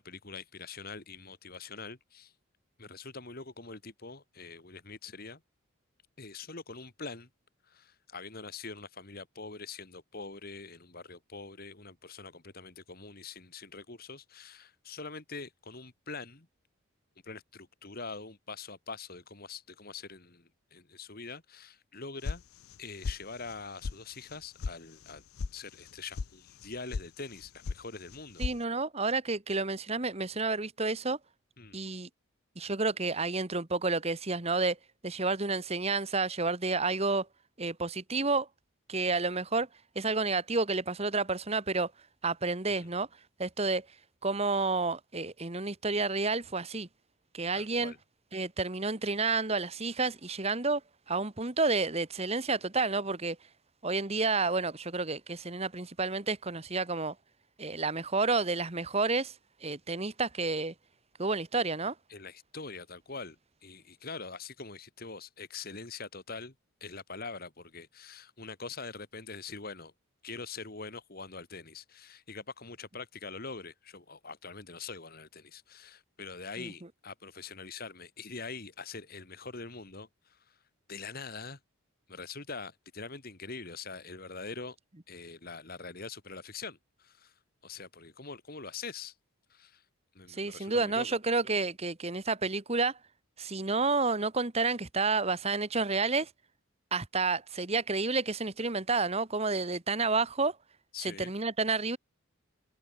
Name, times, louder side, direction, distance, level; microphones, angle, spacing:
voice 1, 0.0-2.3 2.8-5.4 6.2-7.3 7.6-16.5 17.2-22.4 22.8-25.2 25.5-28.4 31.6-31.8 42.7-42.9 47.5-48.0 62.1-66.5 66.8-69.9 70.2-80.6 80.9-81.6 82.1-84.8 85.1-89.2 89.5-89.8 90.1-91.1 100.9-101.3, left 4 dB, 45° left, 2.0 m, -44 dB
sound 1, 22.2-22.8 23.0-23.6 23.8-23.9 24.3-24.7 25.0-25.5 25.8-26.3 26.6-27.1 27.3-27.8 28.1-28.6, left 4 dB, 80° left, 0.6 m, -35 dB
voice 2, 28.4-31.2 31.7-32.1 32.6-34.8 35.0-37.3 37.6-38.5 38.9-39.7 39.9-41.9 42.2-43.1 43.4-43.9 44.2-46.9 47.3-47.9 48.3-50.8 51.1-53.4 53.8-57.1 57.6-59.3 59.6-60.7 61.2-61.9 76.6-76.7 90.3-93.0 93.4-96.3 96.9-100.6 101.0-102.0, right 3 dB, 30° right, 1.3 m, -30 dB
head